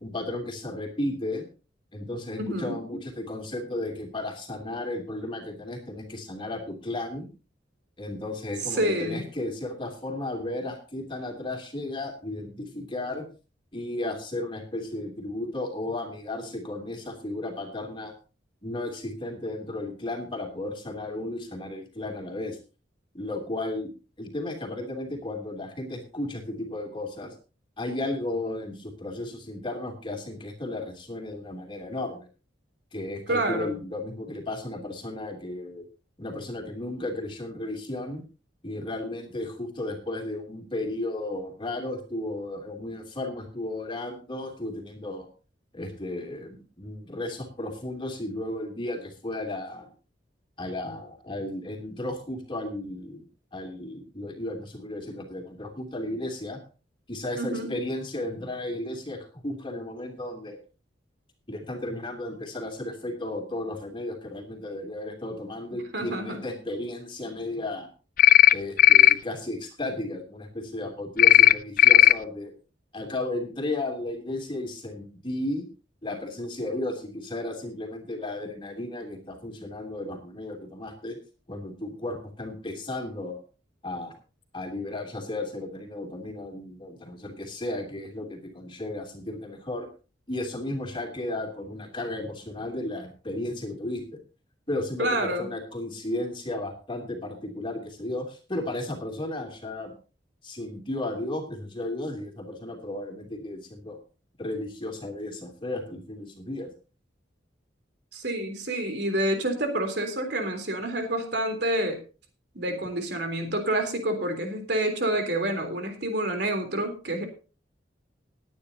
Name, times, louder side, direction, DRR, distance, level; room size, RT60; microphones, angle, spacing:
voice 1, 0.0-1.5 1.9-7.3 8.0-13.2 13.7-18.1 18.6-22.6 23.1-23.9 24.2-27.3 27.8-32.3 32.9-35.9 36.2-38.2 38.6-45.3 45.7-49.9 50.6-53.3 53.5-56.6 57.1-60.6 61.5-67.9 68.5-72.5 72.9-75.7 76.0-81.2 81.5-83.4 83.8-84.1 84.5-89.9 90.3-94.2 94.7-99.9 100.4-104.0 104.4-106.7, left 2 dB, 25° left, 3 dB, 3.0 m, -34 dB
voice 2, 2.4-2.7 8.7-9.2 33.3-33.7 57.4-57.8 65.9-66.4 95.0-95.5 108.1-112.0 112.6-117.3, right 1 dB, 60° right, 5 dB, 3.6 m, -28 dB
sound 1, 68.2-68.5 68.8-69.1 71.2-71.5 71.8-72.1, left 14 dB, 45° left, 0.5 m, -14 dB
20.5 x 9.9 x 2.8 m, 0.34 s
head